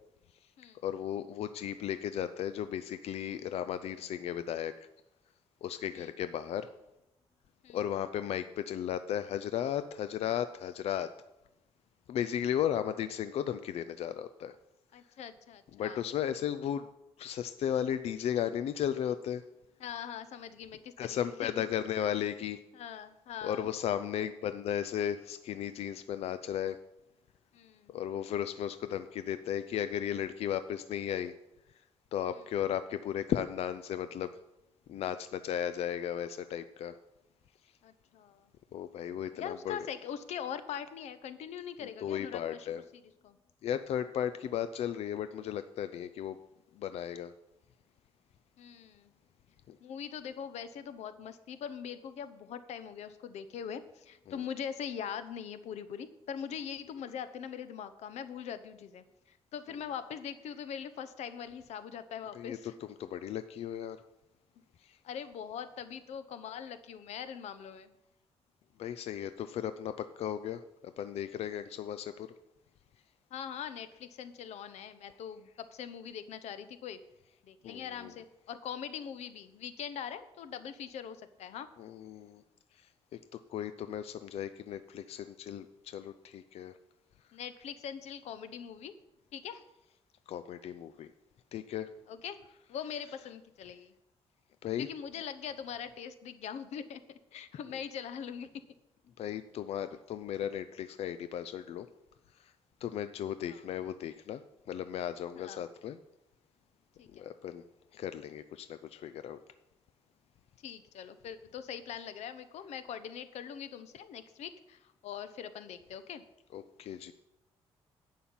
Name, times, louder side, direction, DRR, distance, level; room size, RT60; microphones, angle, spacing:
voice 1, 0.8-4.7 5.6-6.7 7.7-11.1 12.1-14.5 15.7-16.9 17.2-19.4 21.0-22.6 23.4-26.8 27.9-31.3 32.1-34.3 34.9-36.9 38.7-39.8 41.8-42.8 43.6-46.4 46.8-47.3 49.7-49.8 54.3-54.4 62.4-62.6 63.0-64.0 68.8-70.6 71.0-72.3 77.6-78.1 81.8-82.4 83.5-86.7 90.3-91.1 91.5-91.9 94.6-94.9 99.2-101.9 102.8-104.4 104.7-106.0 107.1-107.6 107.9-109.4 116.5-117.1, left 10 dB, 65° left, 11 dB, 0.5 m, -35 dB
voice 2, 14.9-16.0 19.8-21.6 22.7-23.7 27.5-28.0 32.3-32.4 37.8-38.5 39.3-42.7 42.9-43.4 48.6-49.1 49.8-62.8 65.0-67.9 73.3-77.0 77.4-81.7 87.3-88.9 89.3-89.6 92.1-92.4 92.7-93.9 94.8-98.5 103.5-103.6 105.3-105.7 107.0-107.3 110.6-116.2, left 8 dB, 85° left, 11 dB, 0.9 m, -42 dB
11.5 x 5.7 x 8.7 m, 0.90 s
cardioid pair, 165°, 11 cm